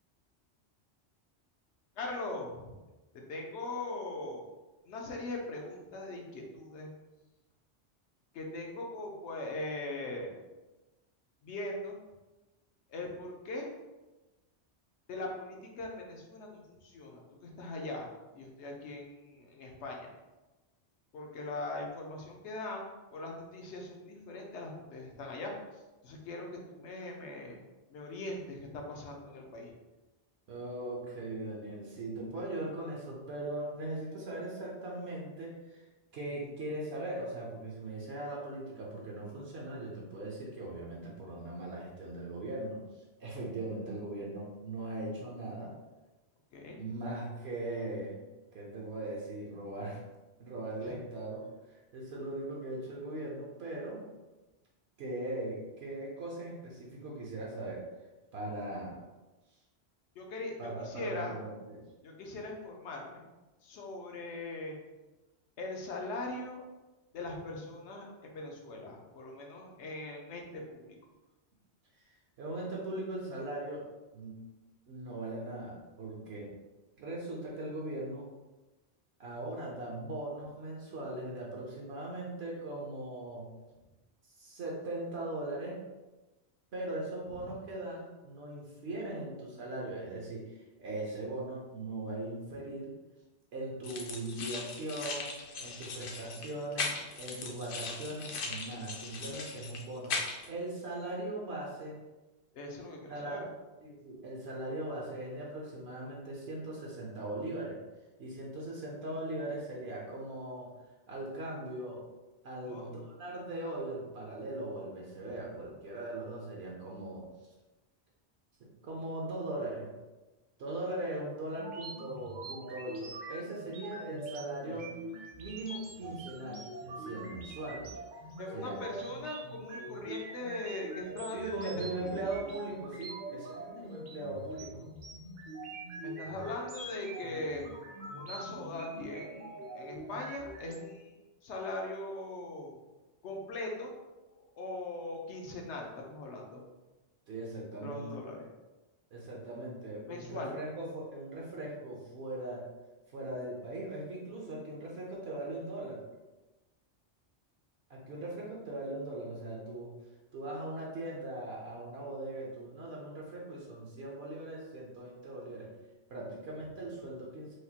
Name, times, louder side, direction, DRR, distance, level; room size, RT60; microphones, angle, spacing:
voice 1, 2.0-2.7 3.3-4.5 4.8-6.9 8.3-10.4 11.4-12.0 12.9-13.7 15.1-20.1 21.1-27.6 27.9-29.7 46.5-46.8 60.2-61.3 62.0-63.3 63.6-64.8 65.6-66.7 67.1-70.9 87.4-87.5 102.5-103.5 112.6-112.9 128.4-131.4 131.9-132.1 136.0-137.6 138.1-141.2 141.4-142.7 143.2-144.0 144.3-146.6 147.8-148.4 150.0-150.5, left 2 dB, 80° left, 0 dB, 1.0 m, -40 dB
voice 2, 30.5-35.9 36.1-45.7 46.8-48.2 48.5-50.1 50.4-54.1 55.0-57.9 58.3-59.0 60.6-61.8 72.0-72.1 72.4-73.9 74.1-74.4 74.9-76.5 77.0-78.3 79.2-83.5 84.4-85.8 86.7-92.9 93.5-95.3 95.6-102.0 103.1-103.4 103.8-107.8 108.2-110.7 111.1-112.0 112.4-117.3 118.6-119.9 120.6-124.9 125.4-127.9 128.5-128.7 131.3-134.9 147.3-148.2 149.1-152.7 153.1-156.0 157.9-160.0 160.3-165.7 166.1-167.6, right 2 dB, 70° right, -3 dB, 1.0 m, -39 dB
sound 1, 93.8-100.5, left 4 dB, 60° left, 0.7 m, -39 dB
sound 2, 121.6-140.8, right 1 dB, 50° right, 0.6 m, -44 dB
4.7 x 2.1 x 2.8 m, 1.1 s
omnidirectional pair, 1.1 m